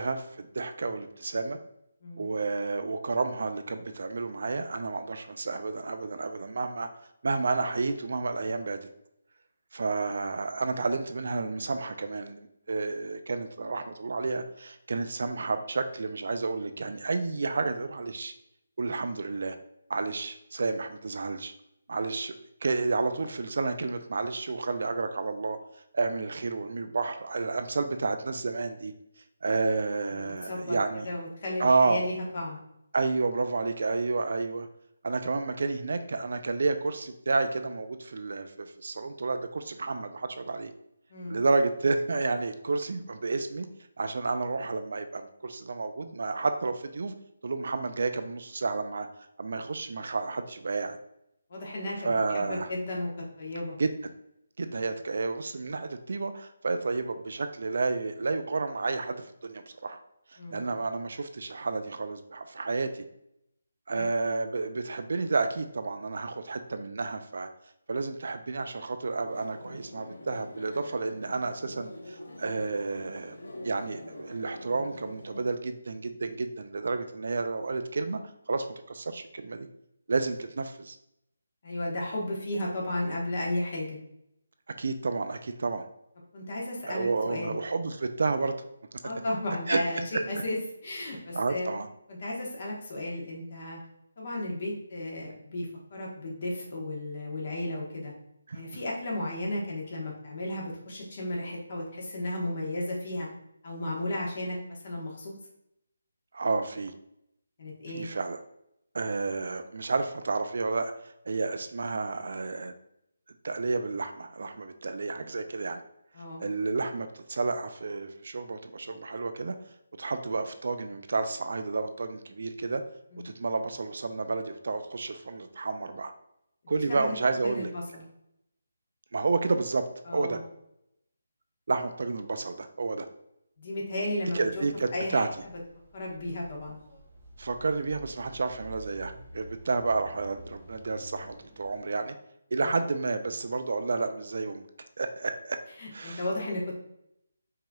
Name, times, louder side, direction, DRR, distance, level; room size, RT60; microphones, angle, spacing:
voice 1, 0.0-1.6 2.2-6.9 7.2-8.9 9.7-18.3 18.8-19.6 19.9-21.5 21.9-25.6 25.9-28.9 29.4-31.1 31.6-32.1 32.9-34.7 35.0-40.7 41.3-43.7 44.0-47.1 47.4-49.1 49.4-51.0 52.0-52.7 53.8-53.9 54.6-60.0 60.3-63.0 63.9-67.5 67.9-73.4 73.6-78.2 78.5-79.7 80.1-81.0 84.8-85.9 86.9-88.6 89.7-89.8 91.3-91.9 98.5-98.6 106.3-106.9 107.9-108.4 108.9-110.9 111.3-112.7 113.4-115.8 116.4-119.5 120.0-122.8 123.2-126.1 126.7-127.7 129.1-129.8 130.1-130.4 131.7-133.1 134.3-135.3 137.4-142.2 142.5-144.6 145.0-145.6 145.9-146.2, right 3 dB, 60° right, 8 dB, 0.3 m, -30 dB
voice 2, 30.1-32.6 41.1-41.4 51.5-53.8 60.4-60.6 63.9-64.0 81.6-84.0 86.3-87.6 89.0-91.7 92.1-93.8 94.2-98.1 98.5-103.3 103.6-105.3 107.6-108.1 116.1-116.4 123.1-123.3 126.9-127.2 127.4-128.0 130.0-130.4 133.6-134.6 134.9-135.2 135.9-136.8 142.6-142.7 145.8-146.7, left 1 dB, 45° left, -3 dB, 1.1 m, -34 dB
sound 1, 69.2-75.6, left 1 dB, 85° left, 0.7 m, -45 dB
sound 2, 134.3-141.8, right 1 dB, 30° right, 1.0 m, -50 dB
4.7 x 2.8 x 2.3 m, 0.79 s
figure-of-eight pair, 165°, 0 cm